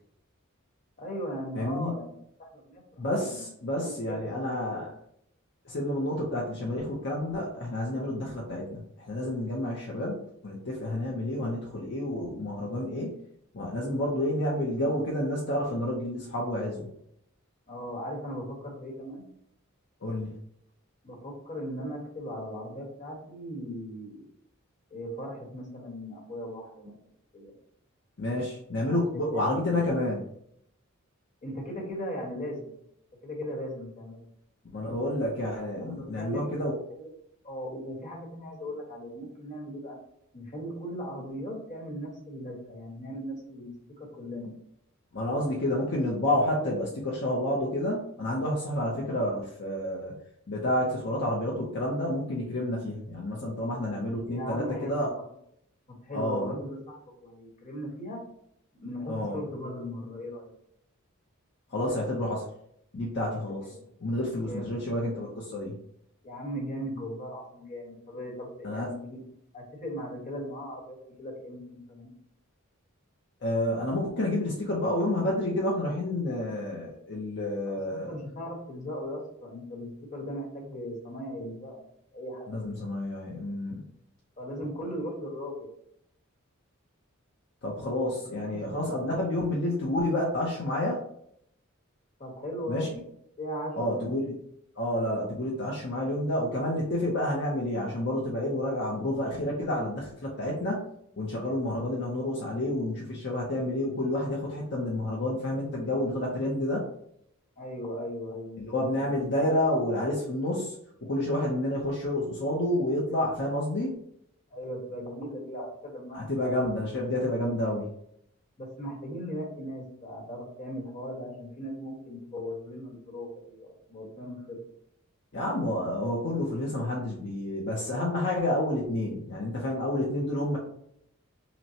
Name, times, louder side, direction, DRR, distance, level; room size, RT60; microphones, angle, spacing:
voice 1, 1.0-3.4 3.8-4.7 17.7-19.2 21.0-24.3 24.9-26.9 27.3-27.5 28.9-30.0 31.4-32.8 33.2-34.2 35.8-37.1 37.4-40.0 40.3-44.5 48.8-49.1 54.1-55.1 55.9-58.2 58.7-60.5 63.6-63.9 64.4-64.8 66.2-69.2 69.5-72.1 77.6-81.9 82.1-82.5 84.4-85.7 88.3-88.6 92.2-92.9 93.4-94.3 107.6-109.0 114.5-116.2 116.5-116.7 118.6-124.6, equal, 35° left, -1 dB, 1.2 m, -38 dB
voice 2, 1.6-1.9 3.0-4.9 5.6-13.2 13.5-16.9 20.0-20.3 28.2-30.2 34.7-36.7 45.1-50.1 50.5-55.1 56.1-56.5 59.1-59.4 61.7-62.5 62.9-63.7 64.0-65.8 68.6-68.9 73.4-78.2 82.5-83.8 87.6-91.0 92.7-92.9 93.8-94.3 94.8-100.8 101.2-106.9 108.6-110.7 111.0-113.9 116.1-117.9 125.3-130.6, left 1 dB, 55° left, -3 dB, 0.7 m, -29 dB
5.8 x 2.2 x 2.8 m, 0.72 s
head